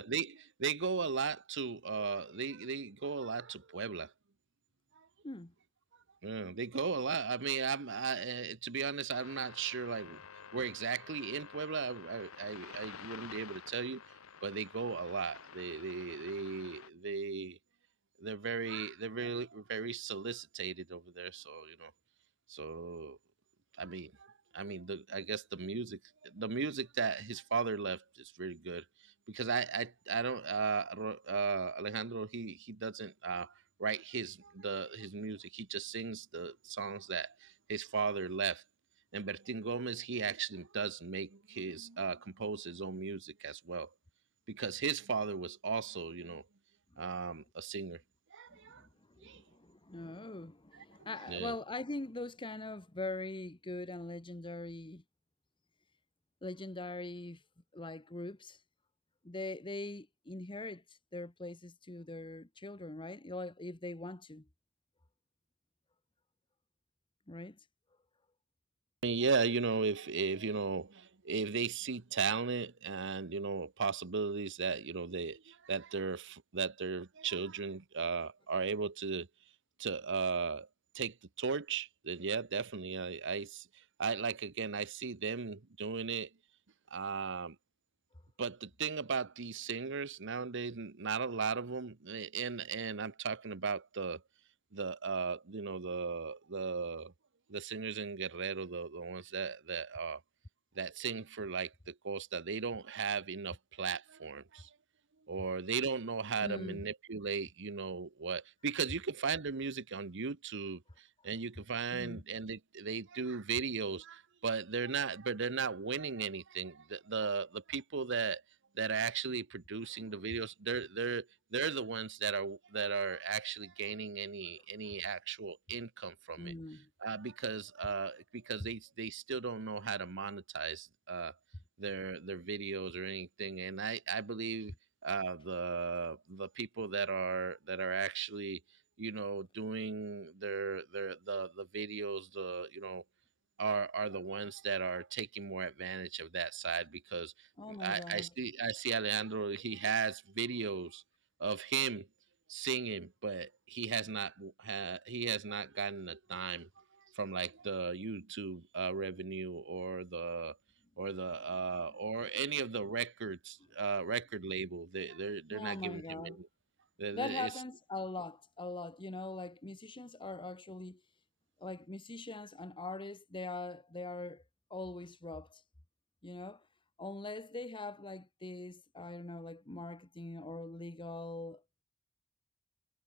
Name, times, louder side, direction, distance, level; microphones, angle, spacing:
voice 1, 0.0-4.1 6.2-10.2 10.5-14.0 14.4-17.6 18.2-21.9 22.5-23.2 23.8-28.8 29.3-33.5 33.8-38.6 39.1-43.9 44.5-46.4 47.0-48.0 48.3-48.8 49.2-49.4 50.7-50.8 51.3-51.5 69.0-79.3 79.8-80.7 80.9-83.6 84.0-86.3 86.9-87.6 88.4-94.2 94.7-97.1 97.5-100.2 100.8-104.7 105.3-110.8 111.2-118.4 118.7-126.5 127.0-131.3 131.8-134.7 135.0-138.6 139.0-143.0 143.6-147.3 147.7-151.0 151.4-152.1 152.5-156.7 157.2-160.6 161.0-166.5 167.0-167.5, right 5 dB, 60° right, 1.0 m, -36 dB
sound 1, 9.1-16.9, left 7 dB, 80° left, 0.9 m, -51 dB
voice 2, 48.5-48.9 49.2-55.0 56.4-57.4 57.7-58.6 59.2-64.4 67.3-67.6 106.4-106.8 111.9-112.2 120.1-120.2 124.8-124.9 126.4-126.9 147.6-148.3 165.5-166.4 167.1-171.0 171.6-174.4 174.7-175.6 176.2-176.6 177.0-181.8, left 2 dB, 25° left, 1.3 m, -42 dB
head